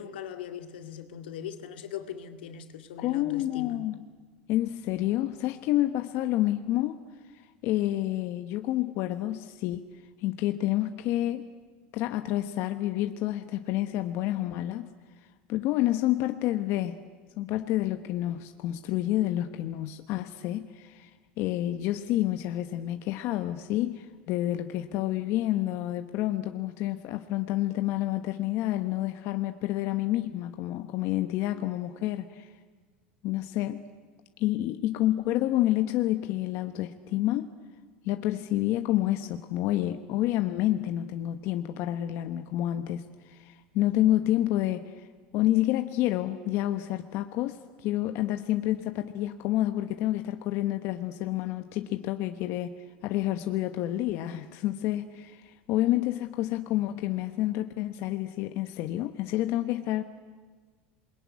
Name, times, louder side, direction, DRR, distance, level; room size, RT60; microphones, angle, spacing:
voice 1, 0.0-3.9, left 8 dB, 85° left, 7 dB, 2.2 m, -40 dB
voice 2, 3.0-4.0 4.5-7.0 7.6-9.8 10.2-11.5 11.9-14.9 15.5-17.0 17.4-21.1 21.4-32.5 33.2-33.8 34.4-37.5 38.0-45.0 45.3-52.7 53.0-60.0, left 14 dB, 55° left, 8 dB, 1.1 m, -29 dB
27.0 x 21.5 x 9.7 m, 1.5 s
supercardioid pair, 115°, 5 cm